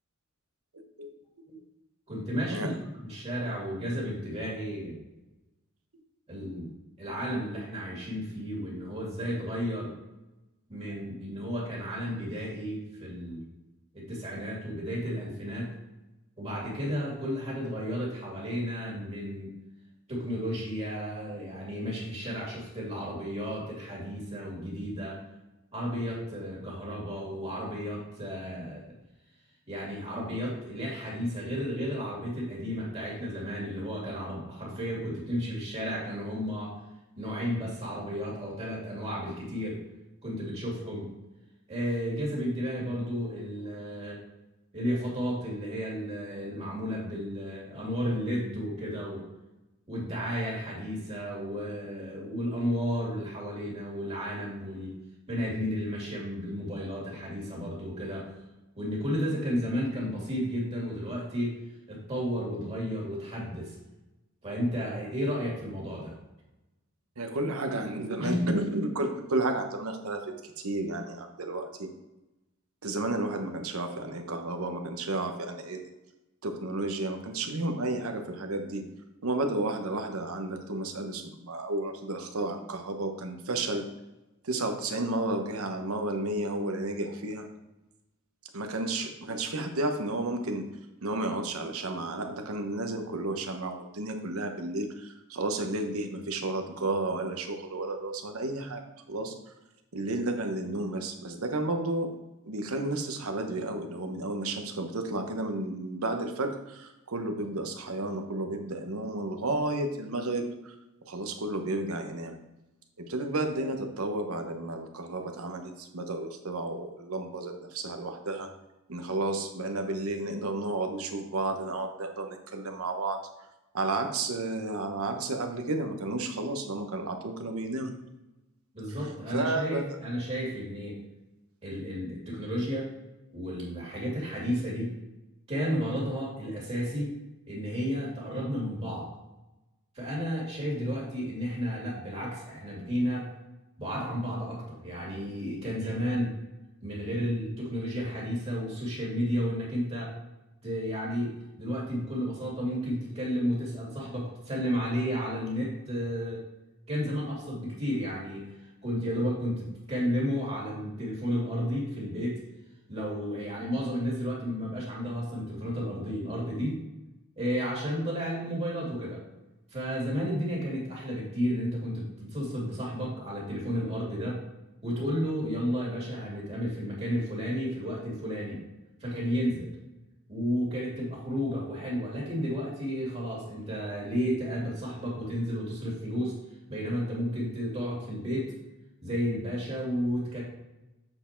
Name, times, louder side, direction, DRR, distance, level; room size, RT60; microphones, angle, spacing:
voice 1, 0.7-1.1 2.5-2.7 67.2-71.9 72.8-75.8 76.4-78.8 79.2-83.8 84.4-87.5 88.5-90.6 91.0-98.8 99.1-99.3 99.9-102.1 102.5-110.7 111.1-112.4 113.1-118.5 118.9-123.2 123.7-127.9 129.3-129.8, right 2 dB, 80° right, 5 dB, 0.9 m, -32 dB
voice 2, 2.1-2.7 3.0-5.0 6.3-9.9 10.7-13.4 13.9-15.7 16.4-19.5 20.1-25.2 25.7-28.8 29.7-36.7 37.2-39.8 40.2-41.1 41.7-44.2 44.7-49.2 49.9-54.9 55.3-58.3 58.8-61.5 61.9-63.7 64.4-66.1 68.2-68.6 128.7-131.0 131.6-132.9 133.3-134.9 135.5-137.1 137.5-139.1 139.9-143.3 143.8-146.3 146.8-150.1 150.6-156.4 156.9-158.5 158.8-162.4 162.9-166.8 167.4-169.2 169.7-174.4 174.8-178.6 179.0-179.7 180.3-186.4 186.7-188.5 189.0-190.4, equal, 30° right, -4 dB, 2.6 m, -32 dB
7.9 x 4.4 x 4.4 m, 0.98 s
head